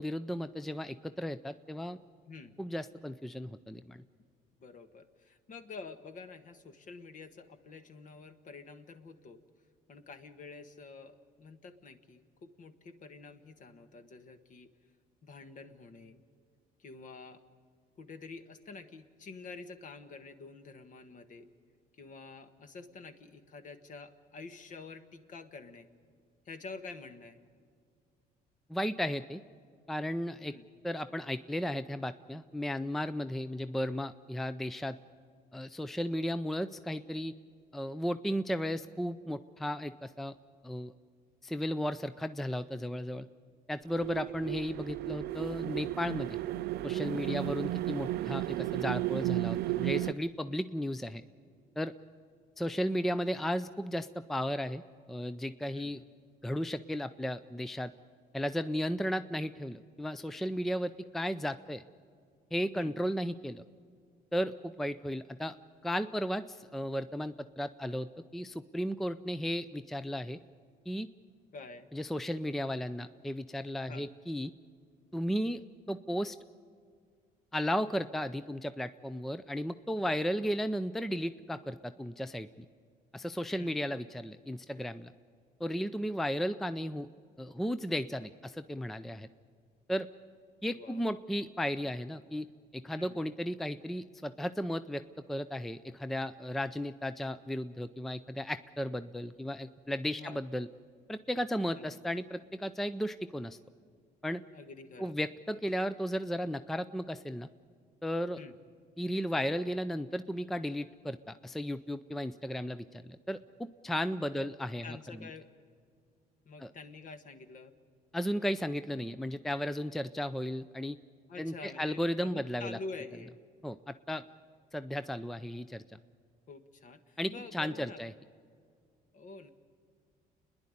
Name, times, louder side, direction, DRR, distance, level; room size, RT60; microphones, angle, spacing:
voice 1, 0.0-2.0 2.6-4.0 28.7-29.4 29.9-30.5 30.8-35.0 35.5-37.3 37.7-40.3 40.6-40.9 41.4-43.3 43.7-46.4 46.8-51.2 51.8-51.9 52.6-54.8 55.1-56.0 56.4-57.9 58.3-61.8 62.5-63.6 64.3-65.6 65.8-70.4 70.9-71.1 71.9-74.5 75.1-75.6 75.9-76.4 77.5-82.7 83.1-85.1 85.6-87.1 87.4-89.3 89.9-90.1 90.6-92.5 92.7-100.7 101.1-103.6 104.2-104.4 105.0-107.5 108.0-108.4 109.0-114.8 116.6-116.7 118.1-121.0 121.4-122.8 123.6-124.2 124.7-126.0 127.2-128.1, equal, ahead, 12 dB, 0.4 m, -35 dB
voice 2, 2.3-2.6 4.6-9.4 9.9-14.7 15.2-16.2 16.8-17.4 17.9-21.5 21.9-25.9 26.4-27.4 30.5-30.6 44.1-44.6 47.3-47.5 55.7-55.9 62.7-62.9 71.5-71.9 73.9-74.1 83.6-83.8 90.6-91.0 92.9-93.2 100.2-100.4 101.7-101.9 104.5-105.2 108.4-108.6 114.3-114.5 114.8-115.5 116.4-117.7 121.3-123.3 126.5-128.0 129.1-129.5, left 4 dB, 50° left, 9 dB, 1.5 m, -48 dB
sound 1, 43.9-50.1, right 16 dB, 70° right, 0.5 m, -34 dB
28.5 x 10.5 x 9.8 m, 2.2 s
cardioid pair, 110°, 17 cm